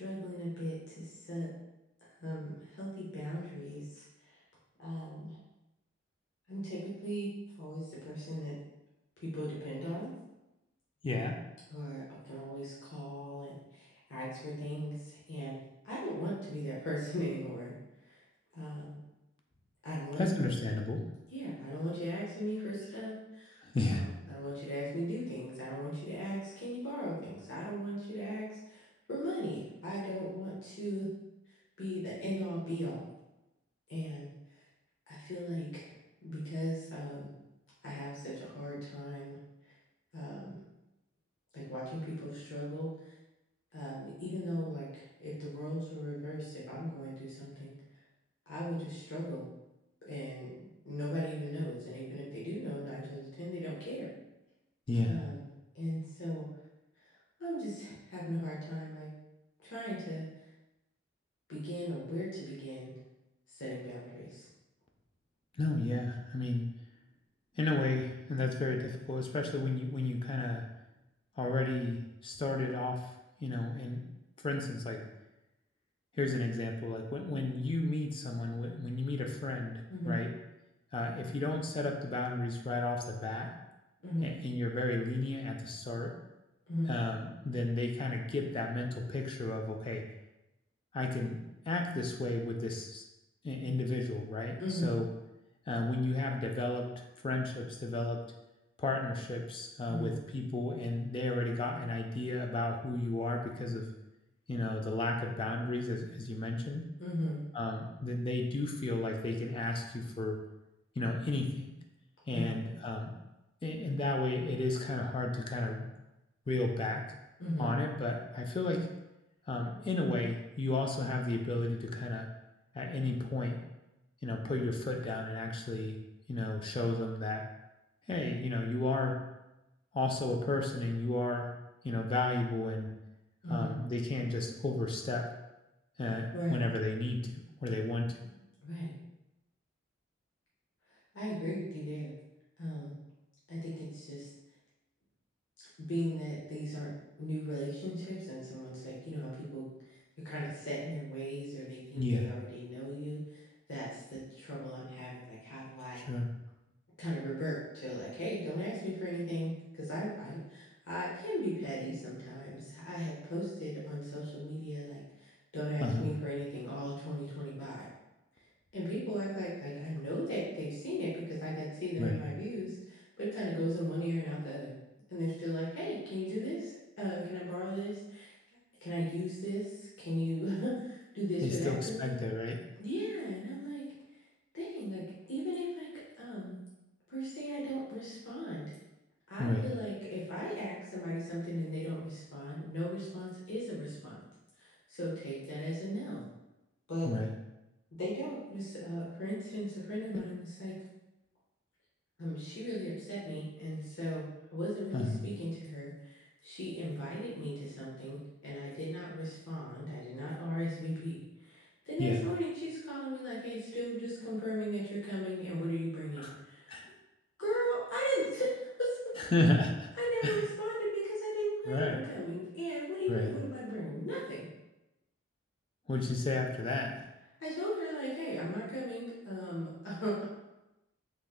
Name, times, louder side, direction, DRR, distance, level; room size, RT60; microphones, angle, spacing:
voice 1, 0.0-1.5 2.2-4.0 4.8-5.4 6.5-7.3 7.6-8.5 9.2-10.1 11.7-15.6 15.8-17.7 18.0-18.2 18.5-19.0 19.8-20.5 21.3-31.1 31.8-33.1 33.9-34.3 35.1-35.9 36.2-37.3 37.8-39.4 40.1-40.5 41.5-43.1 43.7-47.7 48.5-49.5 50.1-54.1 55.0-55.5 55.7-56.5 57.4-59.1 59.6-60.2 61.5-62.9 63.5-64.4 79.9-80.2 84.0-84.3 86.7-86.9 94.6-95.0 99.9-100.1 107.0-107.4 112.3-112.6 117.4-117.7 133.4-133.8 136.3-136.6 138.6-138.9 141.1-142.1 142.6-142.9 143.5-144.3 145.8-146.9 147.2-149.6 150.2-156.0 157.0-167.9 168.7-174.7 175.1-178.3 178.8-182.1 182.8-183.8 184.5-185.0 185.3-185.9 186.2-186.6 187.1-188.7 189.3-194.2 194.6-196.2 196.9-197.1 198.0-200.8 202.2-204.2 204.5-216.7 217.4-219.3 219.9-224.5 227.4-230.2, equal, 80° left, -7 dB, 0.8 m, -38 dB
voice 2, 11.0-11.4 20.2-21.0 23.6-24.0 54.9-55.2 65.6-66.7 67.6-70.6 71.4-73.1 73.4-74.1 74.4-75.0 76.1-80.3 80.9-83.5 84.2-86.1 86.9-90.0 90.9-91.4 91.7-93.0 93.4-95.1 95.7-96.9 97.2-98.2 98.8-103.9 104.5-106.8 107.5-110.4 111.0-111.7 112.3-113.1 113.6-115.9 116.5-117.1 117.6-118.9 119.5-122.3 122.7-123.6 124.2-126.0 126.3-127.4 128.1-129.2 129.9-131.5 131.8-132.9 133.5-135.3 136.0-138.2 152.0-152.3 155.9-156.3 165.8-166.1 172.0-172.2 181.4-182.6 189.4-189.7 197.0-197.3 204.9-205.2 212.0-212.2 216.2-216.3 216.7-216.9 219.2-219.9 220.2-220.4 221.7-222.0 223.1-223.4 225.9-226.9, left 2 dB, 25° left, 3 dB, 0.3 m, -33 dB
3.0 x 2.3 x 3.6 m, 0.94 s
head